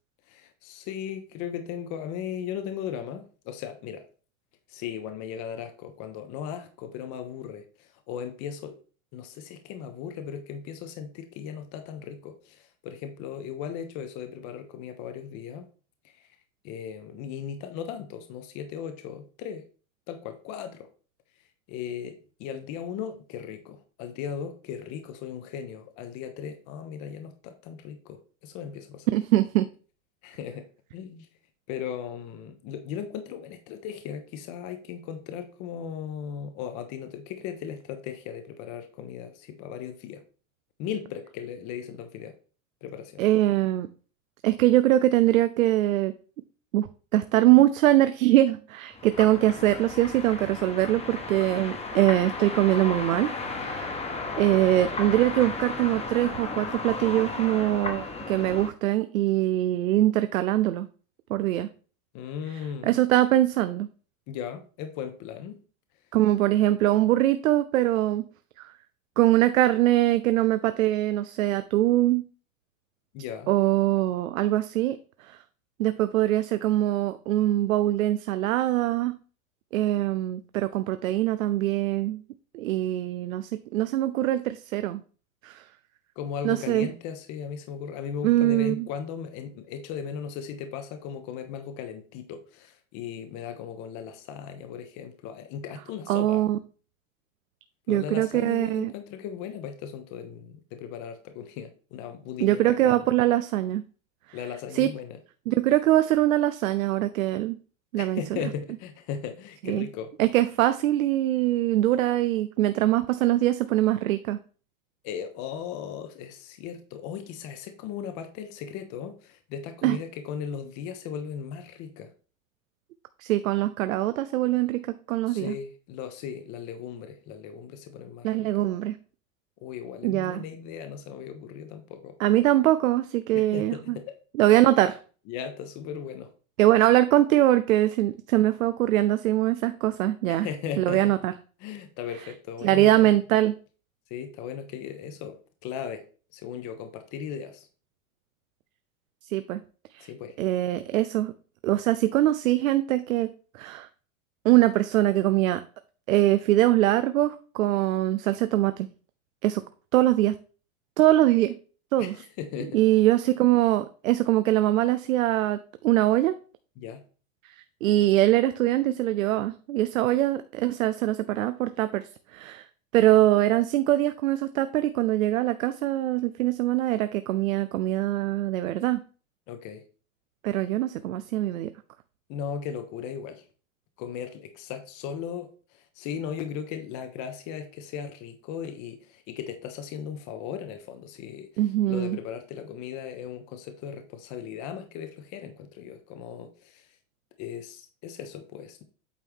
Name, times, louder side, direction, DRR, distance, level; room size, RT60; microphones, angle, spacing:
voice 1, 0.3-4.0 4.7-8.8 9.1-15.7 16.0-16.4 16.6-19.6 20.1-20.9 21.4-29.1 30.2-31.3 31.7-40.2 40.8-42.3 42.8-43.2 62.1-62.9 64.3-65.6 73.1-73.5 86.2-96.4 97.9-103.0 104.3-105.2 107.9-110.1 115.0-122.1 125.3-128.6 129.6-132.2 133.3-134.2 135.3-136.3 140.3-141.1 141.6-143.1 144.1-146.0 146.3-147.7 150.0-150.4 162.0-162.8 166.8-167.0 179.5-179.8 182.3-183.5 184.0-197.0 197.4-198.8, left 8 dB, 45° left, 8 dB, 1.2 m, -37 dB
voice 2, 29.1-29.7 43.2-43.9 44.4-46.1 46.7-46.9 47.1-53.3 53.6-54.0 54.4-60.9 61.3-61.7 62.8-63.9 66.1-68.3 68.6-68.7 69.2-72.3 73.5-75.4 75.8-79.2 79.7-82.2 82.5-85.0 85.4-85.6 86.4-86.9 88.2-88.8 96.1-96.6 97.9-98.9 102.4-103.8 104.7-104.9 105.5-107.6 107.9-108.4 109.7-109.9 110.2-114.4 119.8-120.0 123.2-125.5 128.2-129.0 130.0-130.4 132.2-133.7 134.4-135.0 136.6-140.5 140.8-141.3 142.6-143.6 149.3-149.6 149.9-150.1 150.4-151.3 151.6-153.9 154.4-155.6 156.1-158.9 159.4-159.6 159.9-160.4 161.0-161.6 161.9-162.2 162.7-166.4 167.4-172.6 172.9-179.0 180.4-181.7 191.6-192.2, right 14 dB, 80° right, 11 dB, 0.6 m, -23 dB
sound 1, 48.9-58.7, left 3 dB, 15° left, 1.2 m, -34 dB
8.7 x 4.5 x 3.6 m, 0.38 s
hypercardioid pair, 115°, 40 cm